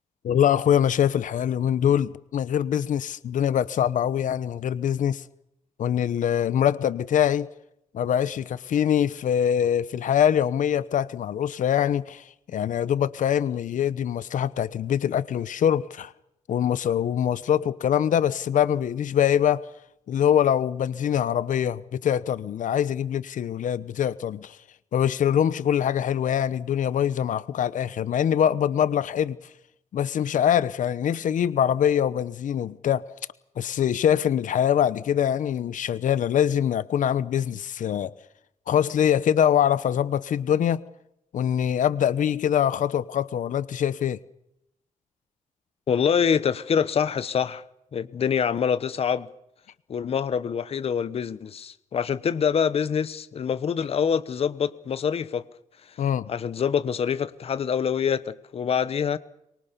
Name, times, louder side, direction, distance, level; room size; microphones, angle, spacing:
voice 1, 0.2-5.2 5.8-7.5 7.9-16.1 16.5-19.6 20.1-24.6 24.9-29.4 29.9-33.1 33.6-38.1 38.7-40.8 41.3-44.2 56.0-56.3, left 9 dB, 90° left, 1.0 m, -23 dB
voice 2, 45.9-47.6 47.9-49.3 49.9-55.4 55.8-56.0 56.3-59.2, left 7 dB, 50° left, 1.0 m, -25 dB
25.0 x 23.5 x 6.8 m
wide cardioid pair, 175°, 13 cm